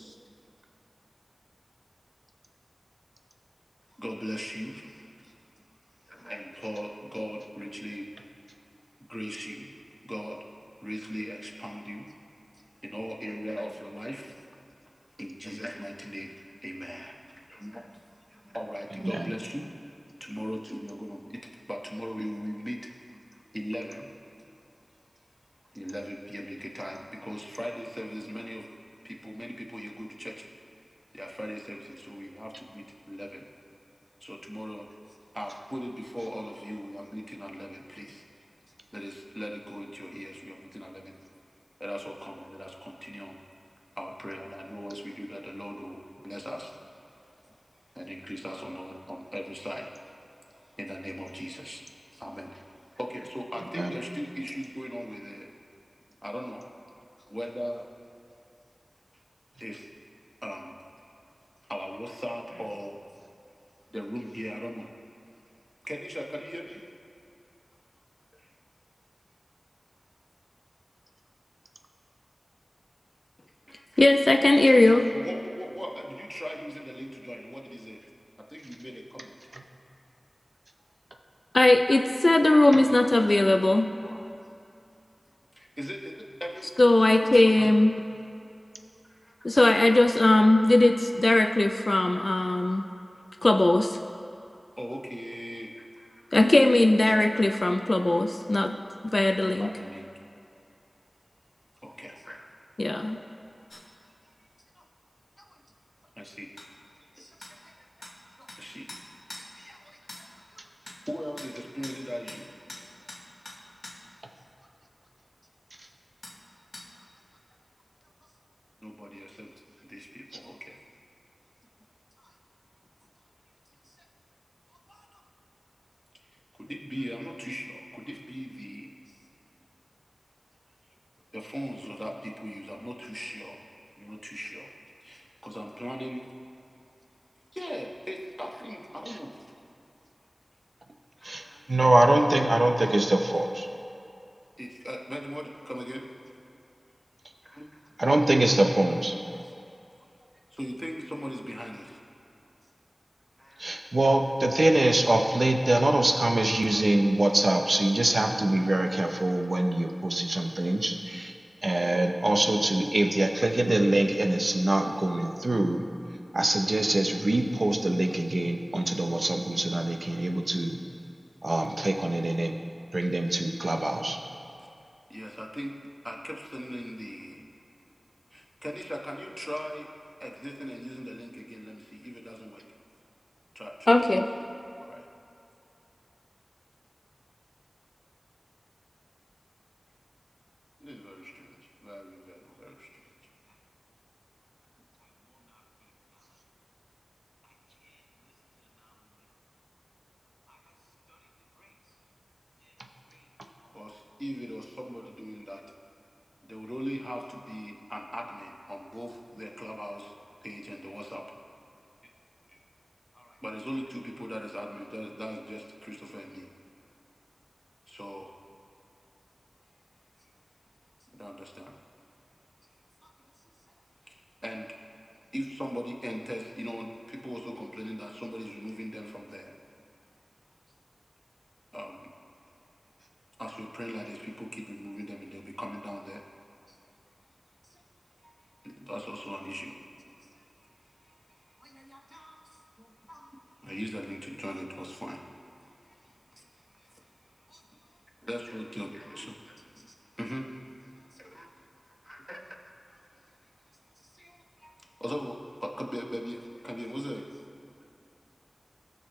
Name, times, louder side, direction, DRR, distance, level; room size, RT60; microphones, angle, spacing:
voice 1, 3.9-5.3 6.1-8.1 9.1-9.7 10.0-10.4 10.8-12.1 12.8-14.5 15.2-16.3 16.6-17.2 17.5-18.0 18.3-19.7 20.2-22.9 23.5-24.1 25.7-28.8 29.0-30.5 31.1-33.5 34.2-38.2 38.9-41.1 41.8-43.4 43.9-46.0 46.2-46.8 47.9-49.9 50.5-51.8 52.1-55.5 56.2-56.6 57.3-57.8 59.6-59.9 60.4-60.8 61.6-63.0 63.9-64.9 65.9-66.8 73.7-74.0 74.4-78.1 78.5-79.4 84.0-84.3 85.5-86.1 86.4-86.7 87.5-87.7 89.2-89.5 94.8-96.3 97.5-97.7 98.4-98.5 99.4-100.1 101.8-102.5 104.7-104.8 105.4-105.6 106.2-106.5 107.1-107.7 108.0-108.9 109.4-110.6 111.0-112.5 115.8-115.9 118.8-119.5 119.8-120.8 122.2-122.3 123.8-124.0 124.9-125.2 126.6-129.2 131.3-133.6 134.0-134.7 135.0-136.3 137.5-139.4 141.2-141.6 144.6-146.0 147.4-148.0 150.5-152.0 153.4-153.6 175.1-175.7 176.0-177.4 178.3-179.9 180.2-182.6 183.5-184.5 184.8-185.0 190.8-193.0 195.0-195.1 195.5-195.6 197.4-197.5 197.8-198.0 198.8-198.9 200.5-200.6 201.1-201.2 201.6-201.7 202.6-202.7 203.1-203.2 203.6-205.6 206.4-210.1 210.4-211.2 213.1-216.5 217.9-218.3 221.1-221.7 223.0-223.1 224.1-224.2 224.4-224.7 225.3-229.5 231.7-232.1 233.4-236.2 236.7-236.8 237.6-237.8 238.6-239.8 240.6-240.7 241.0-241.2 241.6-242.4 242.8-245.2 246.0-246.4 246.8-247.0 247.5-247.6 248.2-250.6 251.0-251.5 252.0-252.4 254.0-254.7 255.0-257.4, equal, 5° right, -1 dB, 1.4 m, -40 dB
voice 2, 74.0-75.1 81.5-83.9 86.8-88.0 89.4-92.8 93.4-94.0 96.3-98.8 99.0-99.7 102.8-103.2 183.9-184.3, left 2 dB, 55° left, 5 dB, 0.4 m, -20 dB
sound 1, 103.7-103.9 106.6-106.7 107.4-107.5 108.0-108.2 108.5-108.6 108.9-109.5 110.1-110.3 110.9-111.0 111.4-111.5 111.8-112.0 112.3-112.4 112.7-114.0 116.2-116.4 116.7-116.9, left 1 dB, 90° left, 1.4 m, -43 dB
voice 3, 141.2-143.7 148.0-149.2 153.6-161.3 161.6-165.8 166.3-170.8 171.4-172.6 172.9-174.2, right 1 dB, 70° right, 4 dB, 0.8 m, -24 dB
19.5 x 6.7 x 3.2 m, 2.7 s
wide cardioid pair, 55°, 0 cm